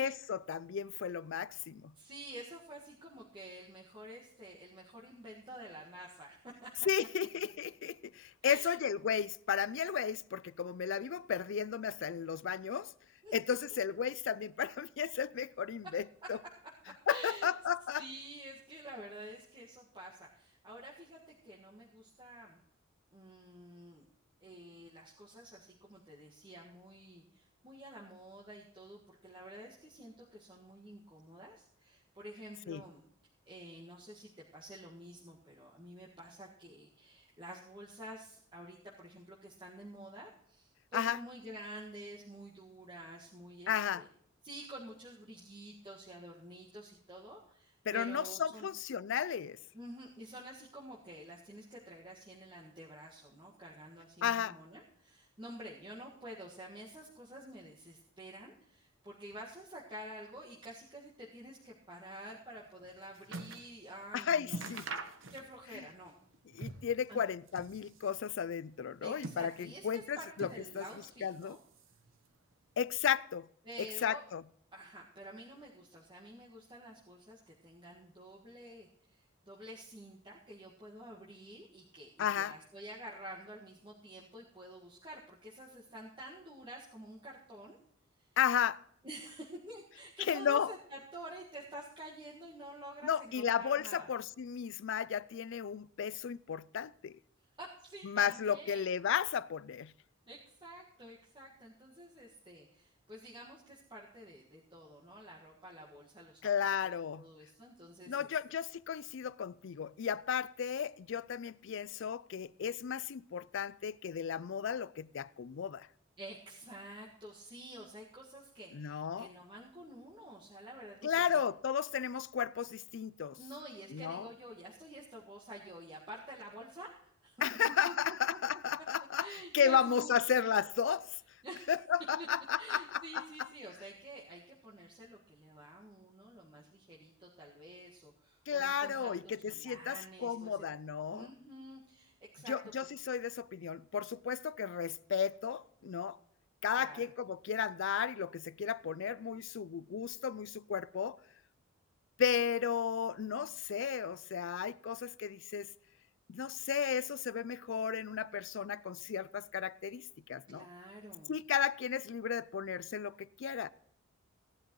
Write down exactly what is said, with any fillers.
Eso también fue lo máximo. Sí, eso fue así como que el mejor, este, el mejor invento de la NASA. Sí, eso y el Waze. Para mí el Waze, porque como me la vivo perdiéndome hasta en los baños, entonces el Waze también para mí es el mejor invento. Sí, es que la verdad es que eso pasa. Ahora fíjate que no me gusta mmm, eh, las cosas así como te decía, muy, muy a la moda y todo, porque la verdad es que siento que son muy incómodas. Por Sí, ejemplo, eh, no sé si te pase lo mismo, pero a mí me pasa que las bolsas ahorita, por ejemplo, que están de moda, pues son ajá, muy grandes, muy duras, muy este, ajá, sí, con muchos brillitos y adornitos y todo, pero no pero son son, funcionales. ujú, y son así como que las tienes que traer así en el antebrazo, ¿no? Cargando así muy Ajá, mona. No, hombre, yo no puedo, o sea, a mí esas cosas me desesperan porque vas a sacar algo y casi casi te tienes que parar para poderla abrir. Ay, ay, no, sí. qué flojera, no. Y tiene Ah, cuarenta mil cosas adentro, ¿no? Y para que exacto, y es que es encuentres parte lo que del estás outfit, buscando. ¿no? Exacto, exacto. Pero, ajá, pero a mí no me gusta, o sea, a mí me gustan las bolsas que tengan doble, doble cinta que yo puedo abrir y que, y que la Ajá, estoy agarrando al mismo tiempo y puedo buscar, porque esas están tan duras como un cartón ajá, que que todo se no. te atora y te estás cayendo y no logras No, y la encontrar bolsa por nada. sí misma ya tiene un peso importante, Ah, sí, más lo que le también. vas a poner. Exacto, exacto. Entonces, este, pues digamos que es parte de, de todo, ¿no? La ropa, la bolsa, los zapatos, Claro. todo esto. Entonces, No, yo yo este, sí coincido contigo. Y aparte, yo también pienso que es más importante que de la moda lo que te acomoda, exacto, sí, o sea, hay cosas que, que ¿no? no van con uno, o sea, la verdad dices, Claro, todos tenemos cuerpos distintos, no, y es que digo ¿no? yo, ya estoy estorbosa yo, y aparte la bolsa, ¿Qué ya vamos a estoy. hacer las dos? Sí, sí, sí, o sea, hay que, hay que ponerse lo que le va a uno, lo más ligerito tal vez, o, o ir con Claro, y que tantos te sientas solanes, o cómoda, ese, ¿no? ujú, Yo exacto, yo sí porque, soy de esa opinión. Por supuesto que respeto, ¿no? Cada quien claro, como quiera andar y lo que se quiera poner, muy su gusto, muy su cuerpo, pero no sé, o sea, hay cosas que dices, no sé, eso se ve mejor en una persona con ciertas características, ¿no? claro. Sí, cada quien es libre de ponerse lo que quiera.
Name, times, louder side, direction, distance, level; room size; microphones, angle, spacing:
voice 1, 0.0-1.9 6.9-12.9 13.3-16.4 17.1-18.0 32.7-32.8 40.9-41.2 43.7-44.0 47.9-49.6 54.2-54.6 64.1-64.9 66.5-70.5 70.7-70.8 71.2-71.6 72.8-73.5 73.8-74.4 82.2-82.6 88.4-88.8 90.2-90.7 93.0-97.2 98.0-99.9 106.4-107.2 108.1-115.9 118.7-119.3 121.0-123.4 123.9-124.3 127.4-129.3 129.5-131.1 131.7-133.2 138.5-141.3 142.5-146.2 146.6-151.2 152.2-155.7 156.3-160.0 160.3-160.7 161.3-163.7, left 8 dB, 65° left, 0.4 m, -34 dB
voice 2, 2.0-6.7 8.4-8.8 13.2-13.3 17.1-17.5 18.0-22.6 23.1-24.0 24.4-33.0 33.5-44.1 44.4-48.7 49.7-64.6 65.3-66.1 67.1-67.2 69.0-71.6 73.6-74.2 74.7-87.8 88.2-88.3 89.0-94.1 97.6-98.8 100.3-106.7 107.2-108.3 116.2-121.4 123.4-128.4 129.2-130.1 131.4-131.7 132.2-132.3 132.6-140.6 141.1-142.5 146.8-147.1 160.5-161.3, right 1 dB, 25° right, 1.7 m, -50 dB
sound 1, 62.6-63.7 64.1-64.2 64.5-65.8 66.0-67.0 67.4-68.2 68.8-69.9 70.3-71.0 71.3-72.1 72.8-72.9, right 3 dB, 70° right, 1.1 m, -45 dB
17.5 x 11.5 x 3.1 m
head